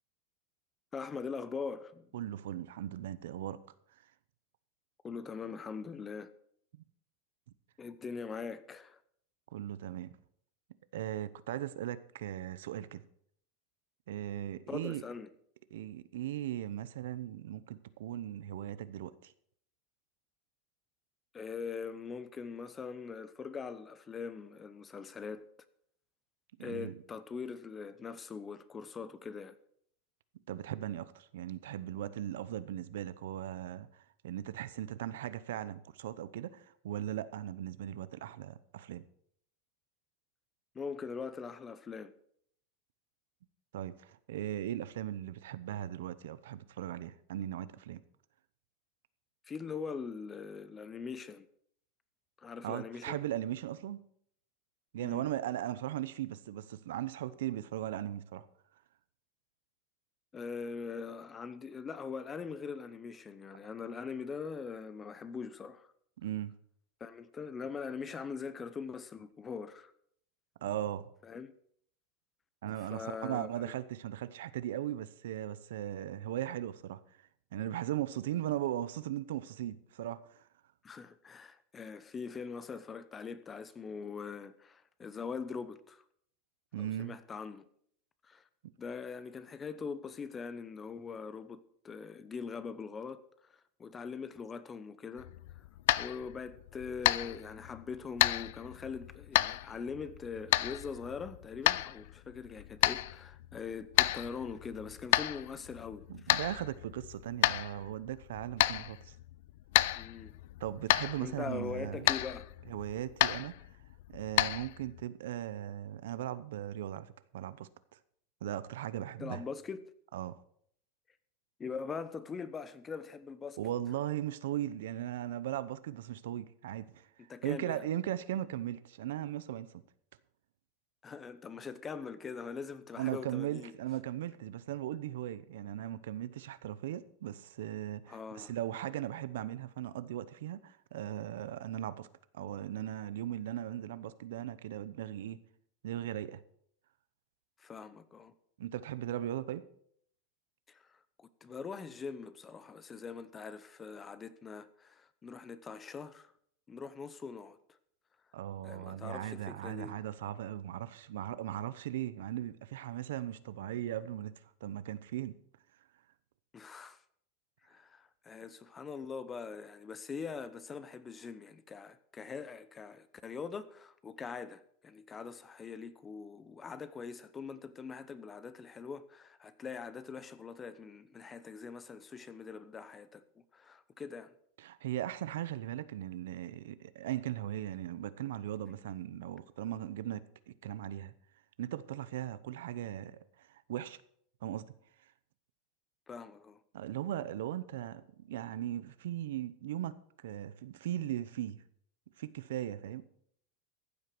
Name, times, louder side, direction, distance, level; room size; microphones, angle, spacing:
voice 1, 0.9-2.1 5.0-6.3 7.8-9.0 14.7-15.3 21.3-25.4 26.6-29.6 40.7-42.1 49.5-51.5 52.4-53.2 55.0-55.3 60.3-65.9 67.0-69.9 71.2-71.5 72.8-73.8 80.8-86.0 86.7-87.7 88.2-88.4 88.8-93.2 93.5-95.6 96.0-106.1 110.0-110.3 111.2-112.5 119.2-119.8 121.6-123.6 127.3-127.9 131.0-133.7 138.1-138.5 147.6-148.3 150.7-156.3 156.7-157.6 158.6-160.0 166.5-167.0 167.6-183.2 183.5-184.3 196.1-196.6, left 5 dB, 20° left, 0.8 m, -42 dB
voice 2, 2.1-3.6 6.7-6.8 9.5-10.1 10.9-13.0 14.1-15.0 15.7-19.3 26.6-27.0 30.5-33.9 34.2-39.0 43.7-48.0 52.6-54.0 54.9-58.5 66.2-66.6 70.6-71.1 72.6-77.0 77.5-80.4 86.7-87.1 106.1-109.1 110.6-112.1 112.7-113.5 114.1-117.7 118.4-119.4 120.1-120.4 123.6-127.1 127.4-129.8 133.0-142.1 142.3-145.4 145.8-146.4 148.6-149.6 158.3-164.3 164.6-165.4 184.6-191.1 191.6-193.2 193.5-194.0 194.4-194.7 196.7-201.6 202.2-203.0, right 12 dB, 85° right, 0.8 m, -38 dB
sound 1, 95.2-115.0, left 16 dB, 70° left, 0.5 m, -32 dB
14.5 x 8.1 x 6.1 m
supercardioid pair, 150°, 0 cm